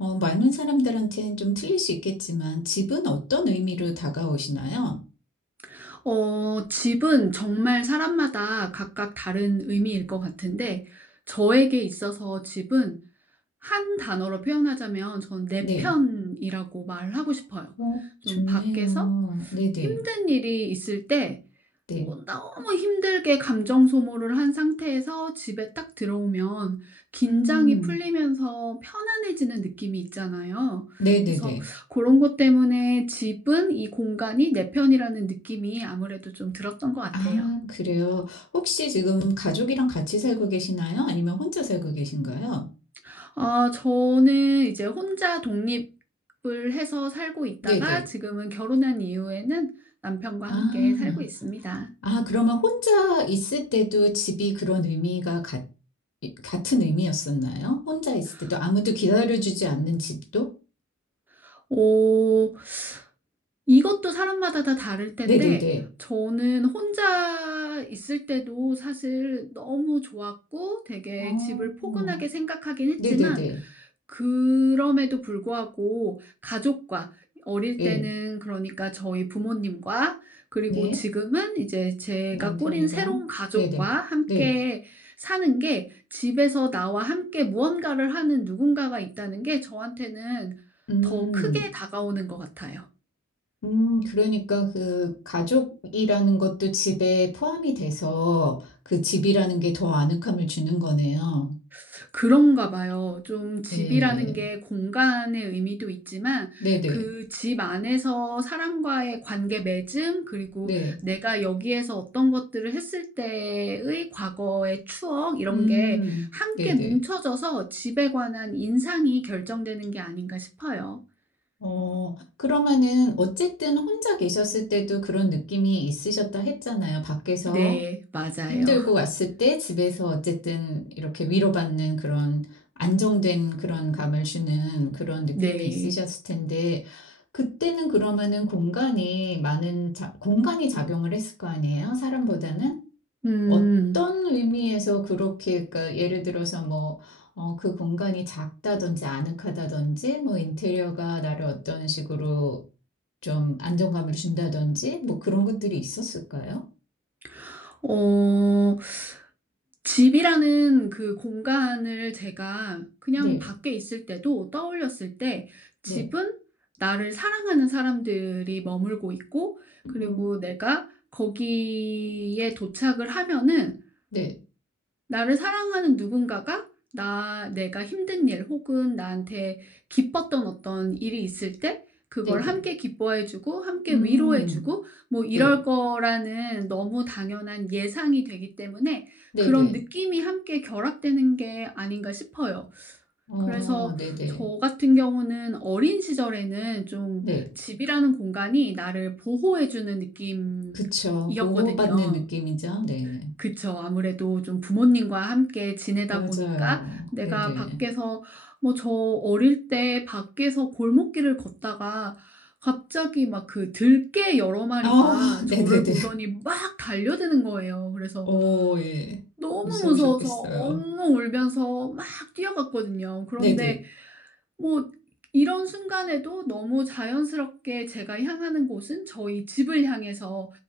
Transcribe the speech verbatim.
어, 많은 사람들한테는 좀 틀릴 수 있겠지만 집은 어떤 의미로 다가오시나요? 어 집은 정말 사람마다 각각 다른 의미일 것 같은데 저에게 있어서 집은 한 단어로 표현하자면 전 내 네. 편이라고 말을 하고 싶어요. 어 좀 밖에서 좋네요. 네네. 힘든 일이 있을 때 네. 뭐 너무 힘들게 감정 소모를 한 상태에서 집에 딱 들어오면 긴장이 음. 풀리면서 편안해지는 느낌이 있잖아요. 그래서 네네네. 고런 것 때문에 집은 이 공간이 내 편이라는 느낌이 아무래도 좀 들었던 것 같아요. 아 그래요? 혹시 지금 가족이랑 같이 살고 계시나요? 아니면 혼자 살고 계신가요? 아 저는 이제 혼자 독립을 해서 살고 있다가 네네. 지금은 결혼한 이후에는 남편과 함께 살고 아. 있습니다. 아 그러면 혼자 있을 때도 집이 그런 의미가 같 이 같은 의미였었나요? 혼자 있을 때도 아무도 기다려 주지 않는 집도? 어 이것도 사람마다 다 다를 텐데 네네네. 저는 혼자 있을 때도 사실 너무 좋았고 되게 집을 어. 포근하게 생각하긴 했지만 네네네. 그럼에도 불구하고 가족과 어릴 예. 때는 그러니까 저희 부모님과 그리고 네. 지금은 이제 제가 꾸린 남편이랑 새로운 가족과 네네. 네. 함께 사는 게 집에서 나와 함께 무언가를 하는 누군가가 있다는 게 저한테는 더 크게 음. 다가오는 것 같아요. 음 그러니까 그 가족이라는 것도 집에 포함이 돼서 그 집이라는 게 더 아늑함을 주는 거네요. 그런가 봐요. 좀 집이라는 네. 게 공간의 의미도 있지만 네네. 그 집 안에서 사람과의 관계 맺음 그리고 네. 내가 여기에서 어떤 것들을 했을 때의 과거의 추억 이런 게 음. 함께 네네. 뭉쳐져서 집에 관한 인상이 결정되는 게 아닌가 싶어요. 어 그러면은 어쨌든 혼자 계셨을 때도 그런 느낌이 있으셨다 했잖아요. 밖에서 네. 맞아요. 힘들고 왔을 때 집에서 어쨌든 이렇게 위로받는 그런 안정된 그런 감을 주는 그런 느낌이 네. 있으셨을 텐데 그때는 그러면은 공간이 많은 자 공간이 작용을 했을 거 아니에요, 사람보다는? 음. 어떤 의미에서 그렇게 그러니까 예를 들어서 뭐 어 그 공간이 작다든지 아늑하다든지 뭐 인테리어가 나를 어떤 식으로 좀 안정감을 준다든지 뭐 그런 것들이 있었을까요? 어 집이라는 그 공간을 제가 그냥 네. 밖에 있을 때도 떠올렸을 때 네. 집은 나를 사랑하는 사람들이 머물고 있고 음. 그리고 내가 거기에 도착을 하면은 네. 나를 사랑하는 누군가가 나 내가 힘든 일 혹은 나한테 기뻤던 어떤 일이 있을 때 그걸 네네. 함께 기뻐해 주고 함께 위로해 음. 주고 뭐 이럴 네. 거라는 너무 당연한 예상이 되기 때문에 그런 네네. 느낌이 함께 결합되는 게 아닌가 싶어요. 그래서 어 저 네네. 같은 경우는 어린 시절에는 좀 네. 집이라는 공간이 나를 보호해 주는 그쵸. 보호받는 느낌이었거든요. 느낌이죠. 네. 그쵸. 아무래도 좀 부모님과 함께 지내다 보니까 맞아요. 내가 네네. 밖에서 뭐 저 어릴 때 밖에서 골목길을 걷다가 갑자기 막 그 들개 여러 아 마리가 저를 네네네. 보더니 막 달려드는 거예요. 그래서 어 예. 너무 무서워서 무서우셨겠어요. 엉엉 울면서 막 뛰어갔거든요. 그런데 네네. 뭐 이런 순간에도 너무 자연스럽게 제가 향하는 곳은 저희 집을 향해서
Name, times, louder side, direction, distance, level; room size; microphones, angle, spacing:
voice 1, 0.0-5.0 15.6-15.9 17.8-18.0 18.2-20.0 21.9-22.1 27.2-27.9 31.0-31.6 37.1-42.7 47.6-48.0 50.5-51.3 52.0-55.6 56.4-60.5 65.2-65.8 71.2-72.2 73.0-73.6 77.8-78.1 80.7-81.0 82.3-83.2 83.5-83.8 84.3-84.5 90.9-91.6 93.6-101.6 103.7-104.4 106.6-107.1 110.6-111.0 115.5-116.2 116.6-116.9 121.6-122.1 122.4-127.8 128.5-132.4 132.8-142.8 143.5-143.6 143.9-152.6 153.2-156.6 163.2-163.5 165.9-166.1 169.9-170.2 174.1-174.4 182.2-182.5 183.9-184.6 185.3-185.5 189.3-189.8 193.3-194.5 197.2-197.4 200.7-203.3 206.1-206.9 207.2-207.8 214.8-216.1 218.3-219.2 219.6-220.0 220.4-220.8 223.4-223.7, left 1 dB, 75° left, 0.7 m, -25 dB
voice 2, 5.7-13.0 13.6-17.7 18.3-19.1 19.8-21.4 22.0-30.9 31.4-37.5 43.0-45.8 46.4-49.7 50.0-51.9 61.4-63.0 63.7-65.6 66.1-73.4 74.1-77.1 77.5-90.6 91.1-92.9 101.7-106.7 106.9-121.0 127.5-128.8 135.3-136.0 143.2-144.0 157.2-159.2 159.8-166.4 166.8-169.6 169.9-170.9 171.1-173.8 175.1-176.6 176.9-181.8 182.1-189.0 189.4-193.0 193.5-197.3 197.6-200.8 201.3-202.2 203.4-218.3 219.4-223.8 224.0-224.3 224.6-224.9 225.3-230.5, equal, 10° right, 0.5 m, -26 dB
4.7 x 2.4 x 4.2 m
head